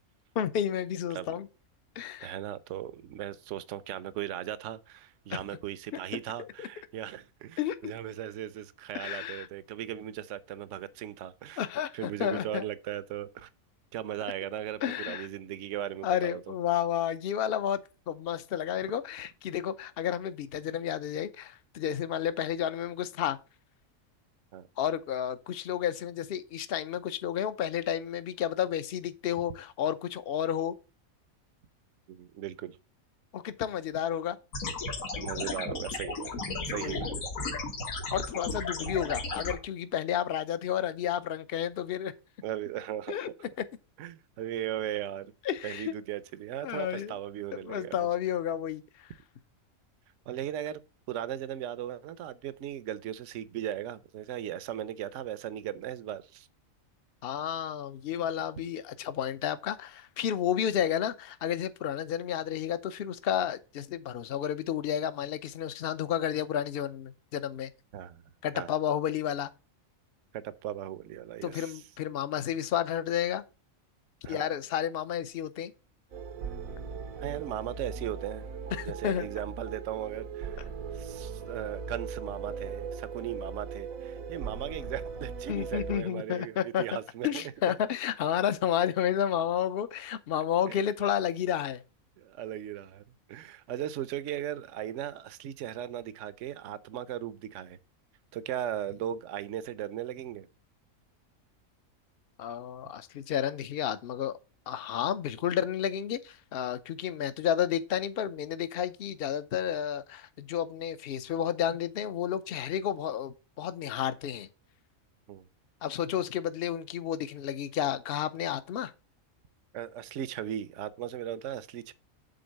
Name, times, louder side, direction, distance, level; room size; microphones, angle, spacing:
voice 1, 0.3-1.5 2.0-2.3 5.3-5.4 6.6-6.7 7.6-7.9 8.9-9.5 11.6-12.6 14.8-15.3 16.0-23.4 24.8-30.7 33.3-34.4 36.7-37.1 38.1-42.1 43.1-43.3 45.4-45.9 46.6-47.1 47.6-49.1 57.2-67.7 68.4-69.5 71.4-73.4 74.3-75.7 78.7-79.3 85.5-87.0 87.2-91.8 102.4-104.4 104.7-114.5 115.8-118.9, left 9 dB, 55° left, 0.8 m, -31 dB
voice 2, 2.2-11.6 11.9-13.5 13.9-16.5 18.8-18.9 24.5-24.7 32.1-32.8 35.2-36.4 36.7-37.1 42.4-43.3 44.0-45.3 45.6-48.1 50.3-50.8 51.1-56.5 67.9-68.2 68.5-68.7 70.3-71.8 74.2-74.5 77.2-78.5 78.8-80.6 80.9-87.7 90.7-90.8 92.2-97.8 98.3-100.5 115.3-115.5 119.7-121.9, right 11 dB, 65° right, 0.9 m, -37 dB
sound 1, 34.5-39.5, left 3 dB, 75° left, 1.8 m, -34 dB
sound 2, 76.1-86.0, right 5 dB, 85° right, 1.4 m, -39 dB
7.9 x 3.7 x 6.3 m
omnidirectional pair, 1.4 m